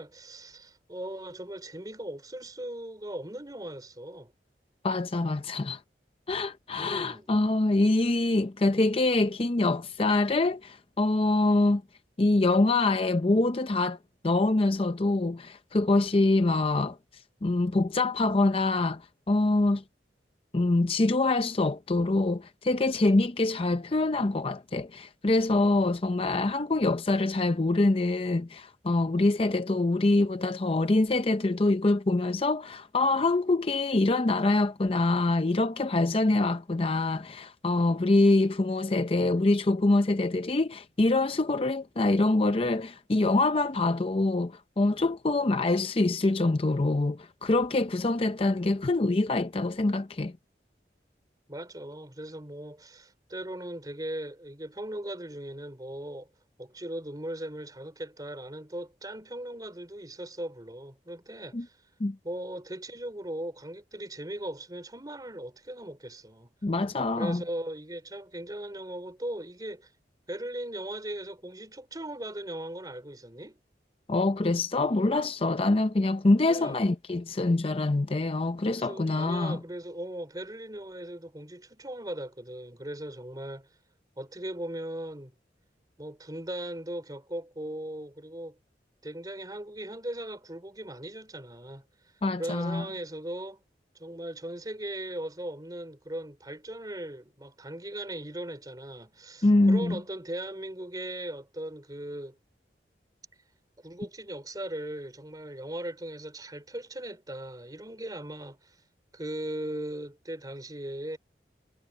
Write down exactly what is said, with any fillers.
어, 정말 재미가 없을 수가 없는 영화였어. 맞아, 맞아. 음, 어, 이, 그러니까 되게 긴 역사를, 어, 이 영화에 모두 다 넣으면서도 그것이 막, 음, 복잡하거나, 어, 음, 지루할 수 없도록 되게 재밌게 잘 표현한 것 같아. 그래서 정말 한국 역사를 잘 모르는 어, 우리 세대도 우리보다 더 어린 세대들도 이걸 보면서 아, 한국이 이런 나라였구나, 이렇게 발전해 왔구나. 어, 우리 부모 세대, 우리 조부모 세대들이 이런 수고를 했구나, 이런 거를 이 영화만 봐도 어, 조금 알 수 있을 정도로 그렇게 구성됐다는 게 큰 의의가 있다고 생각해. 맞아. 그래서 뭐, 때로는 되게, 이게 평론가들 중에는 뭐, 억지로 눈물샘을 자극했다라는 또 짠 평론가들도 있었어, 물론. 그런데, 뭐, 대체적으로 관객들이 재미가 없으면 천만을 어떻게 다 먹겠어. 맞아. 그래서 이게 참 굉장한 영화고 또 이게 베를린 영화제에서 공식 초청을 받은 영화인 건 알고 있었니? 어, 그랬어? 몰랐어. 나는 그냥 국내에서만 어, 인기 있었는 줄 알았는데, 어, 그, 아니야. 그랬었구나. 그래서, 어, 베를린 영화제에서도 공식 초청을 받았거든. 그래서 정말 어떻게 보면 뭐 분단도 겪었고, 그리고 굉장히 한국이 현대사가 굴곡이 많이 졌잖아. 그런 맞아. 상황에서도 정말 전 세계에서 없는 그런 발전을 막 단기간에 이뤄냈잖아. 그런 음, 어떤 대한민국의 어떤 그 굴곡진 역사를 정말 영화를 통해서 잘 펼쳐냈다. 이런 게 아마 그때 당시에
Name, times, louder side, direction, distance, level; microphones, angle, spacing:
voice 1, 0.0-4.3 6.8-7.3 51.5-56.3 56.6-61.7 62.2-66.5 67.2-69.9 70.3-73.6 76.5-76.8 78.7-83.7 84.2-85.3 86.0-88.6 89.0-91.8 92.4-93.6 94.0-102.4 103.8-108.8 109.1-111.2, right 1 dB, 20° right, 3.7 m, -38 dB
voice 2, 4.8-5.8 6.3-11.8 12.2-14.0 14.2-17.0 17.4-19.8 20.5-50.3 61.5-61.7 62.0-62.2 66.6-67.4 74.1-79.6 92.2-92.9 99.4-100.0, left 2 dB, 30° left, 0.6 m, -25 dB
head